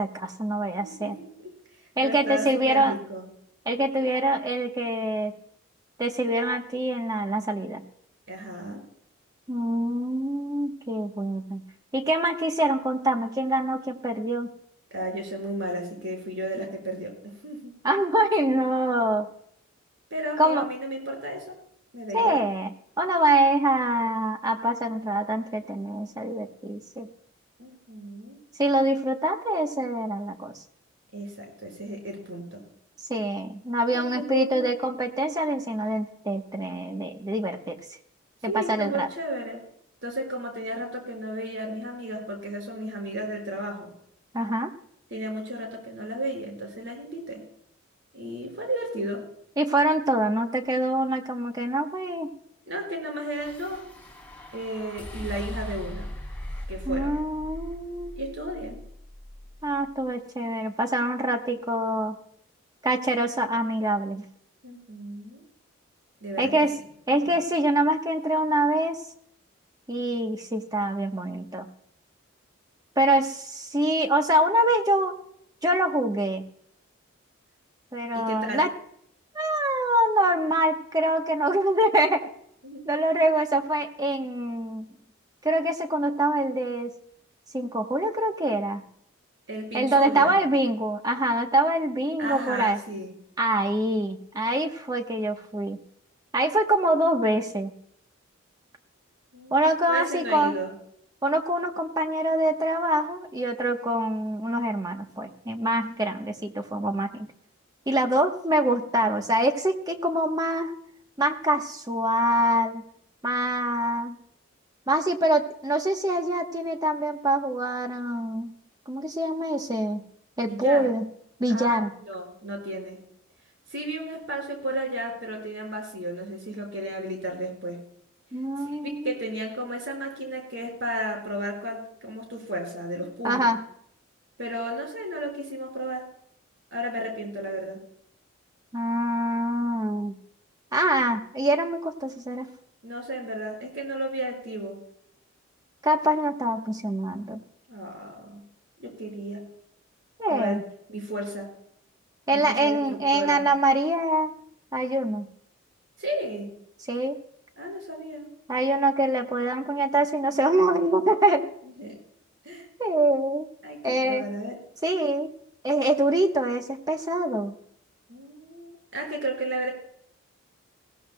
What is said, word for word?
caso no vaya a ser. El que te sirvieron, el que tuvieron, el que te sirvieron a ti en la, en la salida. Ajá. Mm, qué bueno. ¿Y qué más quisieron? Contame, ¿quién ganó, quién perdió? Ah, yo soy muy mala, así que fui yo de la que perdió. Ay, no. Pero como a mí no me importa eso. Me sí, uno va a, a pasar un rato, a entretenerse, a divertirse. Uh-huh. Si lo disfrutaste, esa era la cosa. Exacto, ese es el punto. Sí, no había un espíritu de competencia, sino de, de, de, de divertirse, de sí, pasar el rato. Chévere. Entonces, como tenía rato que no veía a mis amigas, porque esas son mis amigas del trabajo. Ajá. Tenía mucho rato que no las veía, entonces las invité. Y fue divertido. Y fueron todas, ¿no te quedó una como que no fue? No, que nada más eran dos. Eh, y la hija de una, que fueron. No. Y estuvo bien. Ah, estuvo chévere. Pasaron un ratico cacheroso, amigable. Uh-huh. Es que, es, es que sí, yo nada más que entré una vez y sí estaba bien bonito. Pero sí, o sea, una vez yo, yo lo jugué. Pero ¿y qué tal? La, ah, normal, creo que no, no lo recuerdo. Eso fue en, creo que ese cuando estaba el de cinco de julio, creo que era. El, el donde estaba el bingo, ajá, donde estaba el bingo. Ajá, por ahí. Sí. Ahí, ahí fue que yo fui. Ahí fue como dos veces. Uno con así con, uno con unos compañeros de trabajo y otro con unos hermanos, fue, más grandecitos, fuimos más gente. Y las dos me gustaron, o sea, ese es que es como más, más casual, más, más así, pero no sé si allá tiene también para jugar, um, ¿cómo que se llama ese? El pool, billar. Ah, no, no tiene. Sí vi un espacio por allá, pero tenían vacío, no sé si lo quieren habilitar después. No. Sí vi que tenían como esa máquina que es para probar cuál, cómo es tu fuerza de los puños. Ajá. Pero no sé, no lo quisimos probar. Ahora me arrepiento, la verdad. Ah, ah, y era muy costoso, ¿será? No sé, en verdad, es que no lo vi activo. Capaz no estaba funcionando. Ah, yo quería eh. ver mi fuerza. En, la, en, en Ana María hay uno. Sí. Sí. Ah, no sabía. Hay uno que le puede dar un puñetazo y no se va a morir. Sí. Ay, qué eh, bueno, ¿eh? Sí. Es, es durito, es, es pesado. Ah, que creo que la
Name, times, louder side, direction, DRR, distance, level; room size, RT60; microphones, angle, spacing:
voice 1, 0.0-1.2 2.0-3.0 3.7-5.3 6.0-7.8 9.5-11.6 11.9-14.5 17.8-19.3 20.4-20.7 22.1-22.7 23.0-27.1 28.6-30.5 33.1-37.8 38.4-39.1 44.3-44.7 49.6-52.3 56.9-58.3 59.6-62.1 62.8-64.2 66.4-66.7 67.1-69.0 69.9-71.7 73.0-75.2 75.6-76.4 77.9-78.7 79.3-82.3 82.9-84.9 85.4-86.9 87.5-88.8 89.7-92.8 93.4-95.8 96.3-97.7 99.5-100.6 101.2-107.1 107.9-110.7 111.2-112.8 113.2-114.2 114.9-118.5 118.9-120.0 120.4-121.1 121.4-121.9 128.3-129.1 133.2-133.6 138.7-140.1 140.7-142.5 145.8-147.4 150.2-150.6 152.3-154.3 154.7-155.3 156.9-157.2 158.5-161.5 162.8-163.5 163.8-164.2 164.8-165.3 165.6-167.5, right 1 dB, 20° right, 5 dB, 1.0 m, -25 dB
voice 2, 0.8-1.5 2.0-3.2 8.3-8.8 14.9-17.1 17.4-17.7 20.1-21.5 21.9-22.4 27.6-28.4 31.1-32.6 33.9-34.8 38.5-39.6 40.0-43.9 45.1-47.4 48.1-49.2 52.7-53.8 54.5-56.0 56.7-57.1 58.2-58.8 64.6-65.4 66.2-66.5 67.3-67.4 78.1-78.6 82.6-82.8 89.5-90.4 92.2-93.1 99.3-100.7 120.5-120.9 121.5-123.0 123.7-127.8 128.6-133.5 134.4-136.0 136.7-137.8 142.8-144.8 147.7-148.4 148.8-149.4 150.3-150.6 150.9-151.5 152.3-153.4 156.0-156.5 157.6-158.3 161.8-161.9 162.4-162.7 163.6-164.5 168.1-169.7, right 1 dB, 65° right, 2 dB, 5.3 m, -33 dB
Spell explosion, 53.4-59.7, left 1 dB, 10° left, 3.0 m, -39 dB
20.5 x 16.5 x 2.2 m, 0.69 s
head